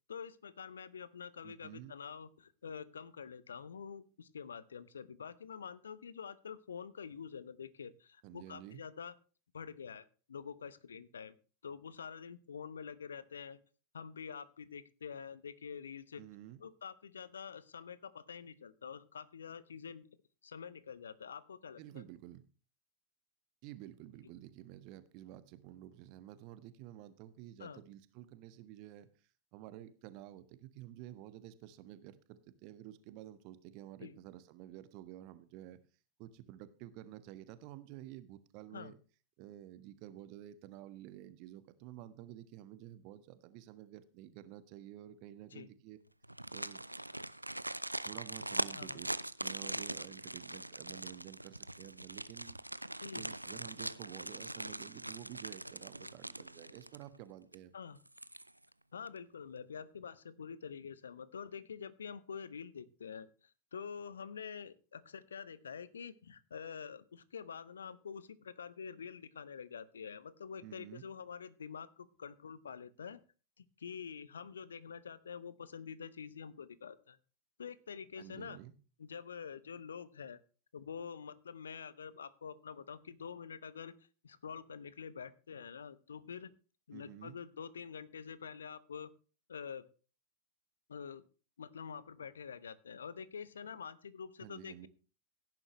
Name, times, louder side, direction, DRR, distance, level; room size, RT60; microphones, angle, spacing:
voice 1, 0.1-9.1 9.5-11.3 11.6-13.6 13.9-16.2 16.6-20.1 20.4-22.0 27.6-27.8 34.0-34.1 38.7-38.9 45.5-45.7 48.7-49.0 53.0-53.3 57.7-58.0 58.9-73.2 73.6-77.2 77.6-78.6 79.0-80.4 80.7-83.9 84.2-86.5 86.9-89.1 89.5-89.8 90.9-91.2 91.6-94.9, left 6 dB, 70° left, 18 dB, 1.0 m, -47 dB
voice 2, 1.4-1.9 8.2-8.8 16.2-16.6 21.8-22.4 23.6-29.1 29.5-35.8 36.2-39.0 39.4-46.0 46.5-47.1 48.0-49.1 49.4-52.6 53.0-57.7 70.6-71.1 78.2-78.7 86.9-87.4 94.4-94.9, right 13 dB, 45° right, 13 dB, 1.4 m, -51 dB
sound 1, 46.2-57.2 57.5-57.6 58.1-58.7 59.1-59.2, right 1 dB, 85° right, 0.5 m, -42 dB
17.0 x 10.5 x 3.1 m, 0.35 s
figure-of-eight pair, 90°, 0 cm